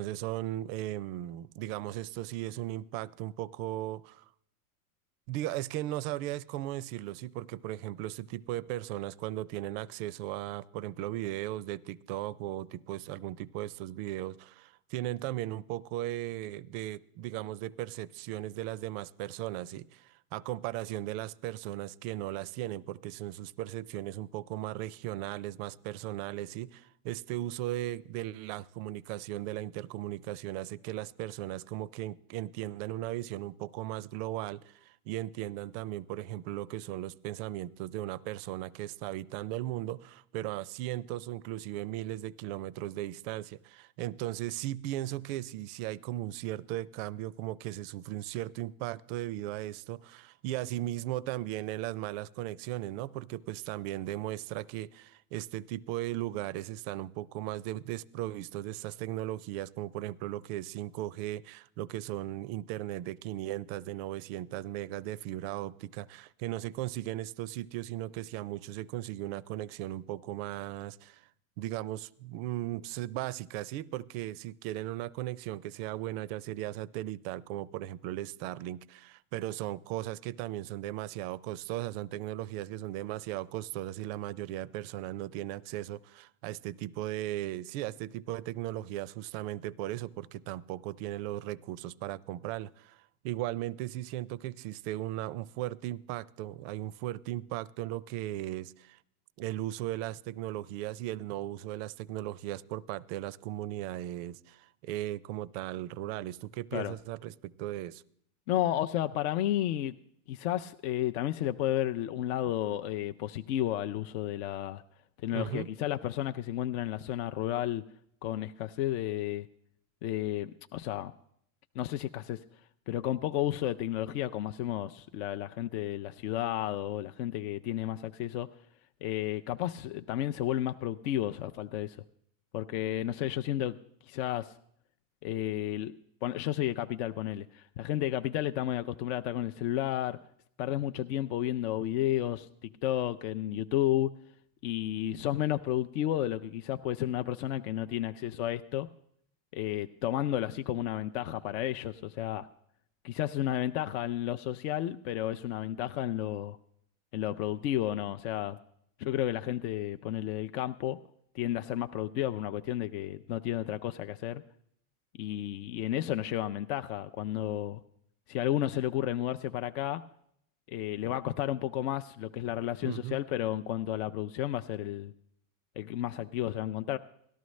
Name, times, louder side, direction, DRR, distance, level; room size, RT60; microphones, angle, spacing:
voice 1, 0.0-4.2 5.3-71.3 71.6-99.0 99.4-108.0 115.3-115.7 172.8-173.2, right 14 dB, 45° right, 21 dB, 0.4 m, -37 dB
voice 2, 108.5-110.0 110.3-114.8 115.2-117.8 118.2-119.5 120.0-121.1 121.8-122.4 122.9-128.5 129.0-132.0 132.5-133.8 134.1-134.5 135.2-140.2 140.6-142.5 142.8-144.1 144.6-148.9 149.5-152.5 153.0-156.6 157.1-158.6 159.0-161.0 161.3-164.4 165.2-167.8 168.3-170.0 170.7-175.1 175.8-177.0, left 12 dB, 50° left, 8 dB, 0.5 m, -32 dB
18.0 x 12.5 x 3.2 m, 0.69 s
supercardioid pair, 135°, 43 cm